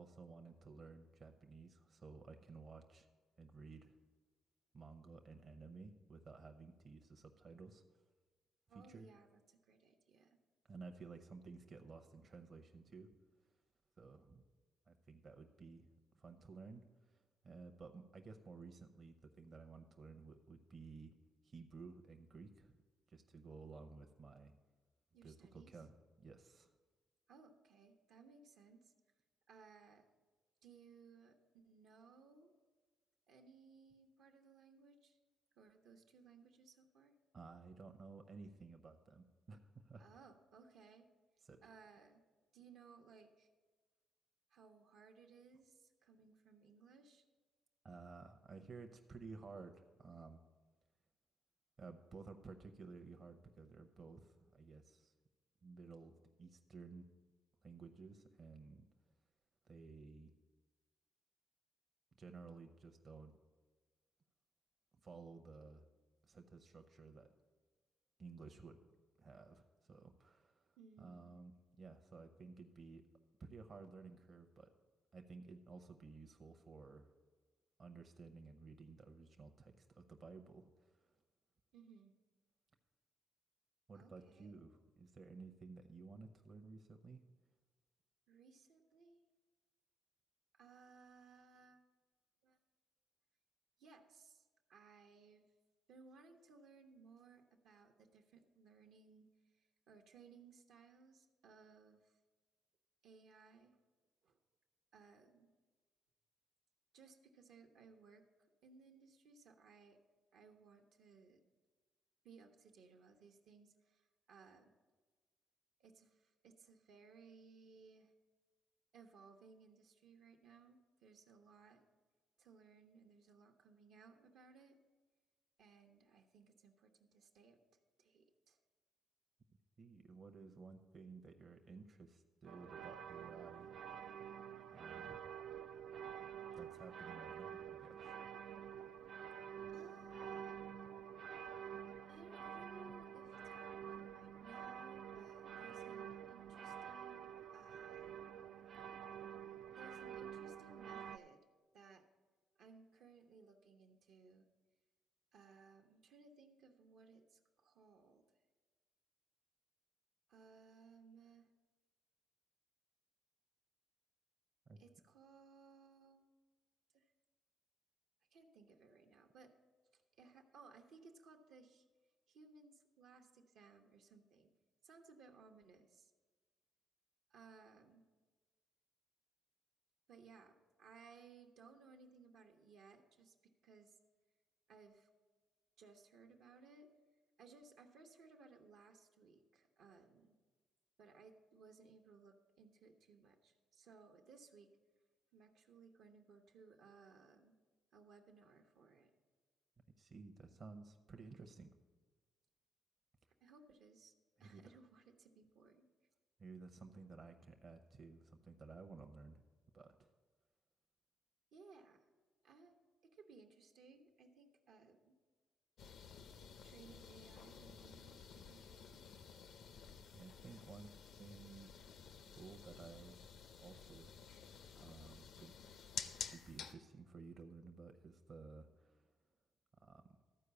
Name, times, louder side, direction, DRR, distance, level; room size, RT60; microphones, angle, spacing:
voice 1, 0.0-3.1 3.4-4.0 4.7-7.8 8.7-9.1 10.7-13.1 14.0-14.4 14.9-21.1 21.4-22.8 23.1-24.5 25.2-25.9 26.2-26.7 37.3-40.1 41.4-41.6 47.8-50.4 51.8-55.1 55.6-57.1 57.6-58.9 59.6-60.3 62.2-63.4 65.0-65.9 66.2-67.3 68.2-68.8 69.2-73.0 73.4-74.7 75.1-77.1 77.8-81.1 83.9-87.2 129.8-133.7 134.7-135.2 136.6-138.1 164.7-164.8 199.9-201.7 204.4-204.6 206.4-209.4 209.7-210.1 220.1-220.9 221.2-221.7 222.3-223.3 223.6-224.1 224.7-225.6 226.3-229.1 229.8-230.2, right 4 dB, 45° right, 5 dB, 0.7 m, -55 dB
voice 2, 8.7-10.4 25.1-25.7 27.3-28.9 29.5-30.0 30.6-32.5 33.3-35.2 35.6-37.1 40.0-41.1 41.6-42.2 42.5-43.5 44.5-47.2 70.8-71.4 81.7-82.1 83.9-84.5 88.3-89.2 90.5-91.8 92.4-92.6 93.8-95.4 95.9-102.2 103.0-103.8 104.2-104.4 104.9-105.5 106.9-108.2 108.6-110.0 110.3-111.4 112.2-114.7 115.8-118.1 118.9-121.8 122.4-124.8 125.6-127.6 128.0-128.6 139.6-140.6 142.1-148.4 149.8-151.4 151.7-152.1 152.6-154.5 155.3-158.4 160.3-161.5 164.8-166.2 166.9-167.1 168.3-169.6 169.9-171.9 172.3-174.5 174.8-176.1 177.3-178.1 180.1-184.0 184.7-185.1 185.8-186.9 187.4-190.4 191.0-194.7 195.3-197.6 197.9-199.1 203.4-204.1 204.4-205.9 211.5-212.1 212.4-212.7 213.0-215.2 216.6-219.1, right 5 dB, 80° right, 3 dB, 0.9 m, -62 dB
sound 1, 132.5-151.2, right 9 dB, 60° right, 0.3 m, -49 dB
Gas Stove, 215.8-226.7, left 6 dB, 70° left, 0.6 m, -52 dB
13.5 x 4.7 x 6.9 m, 1.3 s
cardioid pair, 90°, 0 cm